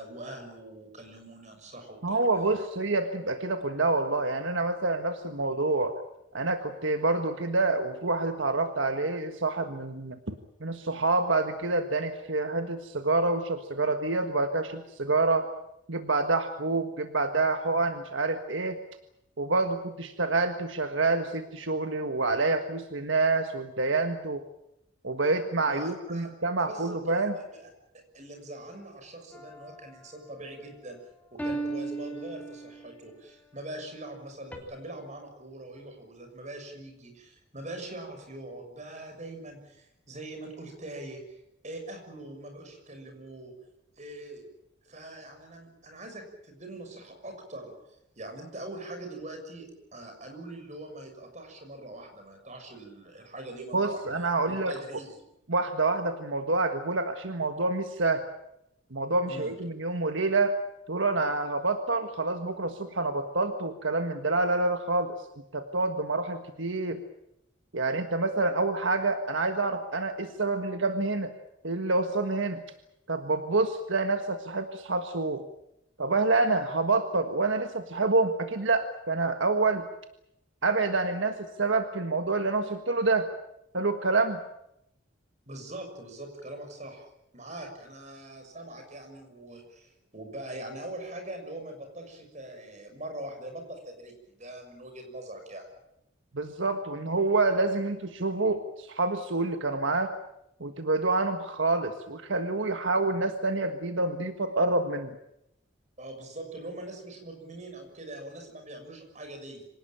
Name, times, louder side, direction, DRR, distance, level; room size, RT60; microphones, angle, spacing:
voice 1, 0.0-2.2 25.6-26.3 26.6-27.7 27.9-31.0 31.3-43.5 44.0-44.4 44.8-47.7 48.2-54.0 54.5-55.2 59.3-59.5 85.5-87.0 87.3-95.7 106.0-109.7, right 1 dB, 35° right, 5 dB, 6.4 m, -42 dB
voice 2, 2.0-6.0 6.3-10.3 10.6-15.5 15.9-18.8 19.4-24.4 25.0-27.3 53.7-54.8 55.5-58.2 58.9-60.6 60.9-65.1 65.5-67.0 67.7-71.3 71.6-72.6 73.1-75.4 76.0-79.9 80.6-83.3 83.7-84.4 96.3-100.1 100.6-105.1, right 3 dB, 75° right, 7 dB, 1.6 m, -27 dB
sound 1, 29.3-30.0 31.4-33.0 34.5-34.6, right 3 dB, 10° left, 3.2 m, -36 dB
26.0 x 18.5 x 8.9 m, 0.82 s
head